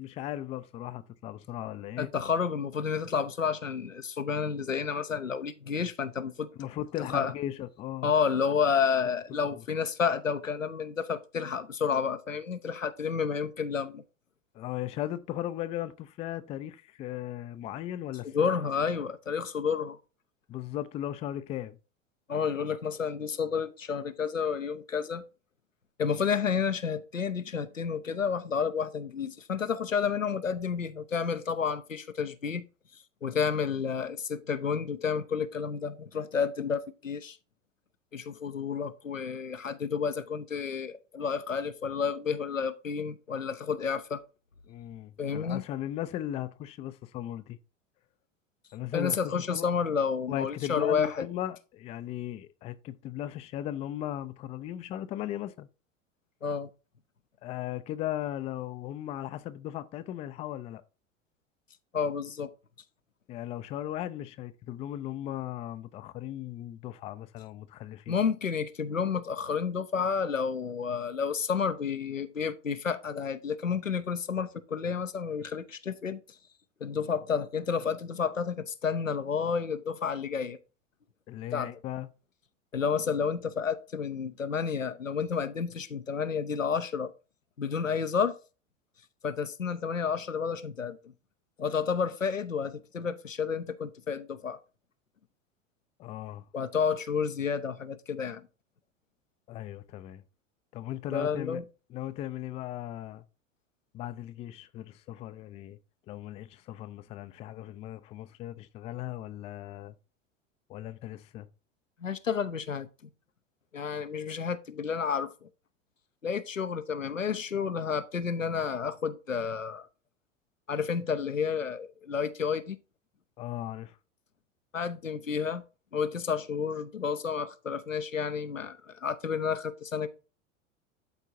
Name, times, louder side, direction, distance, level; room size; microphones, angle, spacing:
voice 1, 0.0-2.1 6.6-8.1 9.4-9.6 14.5-18.5 20.5-21.8 44.7-47.6 48.7-49.7 50.3-55.7 57.4-60.8 63.3-68.2 81.3-82.1 96.0-96.5 99.5-100.2 100.7-101.6 101.9-103.2 103.9-105.8 106.1-109.9 110.7-111.5 123.4-124.0, left 12 dB, 20° left, 0.3 m, -37 dB
voice 2, 2.0-6.5 7.1-7.3 8.0-14.0 18.2-20.0 22.3-25.2 26.0-32.6 33.2-37.4 38.1-44.2 45.2-45.6 48.9-51.2 56.4-56.7 61.9-62.5 68.1-76.2 76.8-80.6 81.5-81.7 82.7-87.1 87.6-88.4 89.2-91.0 91.6-94.6 96.5-98.4 101.1-101.6 112.0-112.9 113.7-115.5 116.2-119.9 120.7-122.8 124.7-125.6 125.9-130.1, left 6 dB, 90° left, 0.7 m, -30 dB
11.5 x 4.5 x 2.6 m
figure-of-eight pair, 80°, 38 cm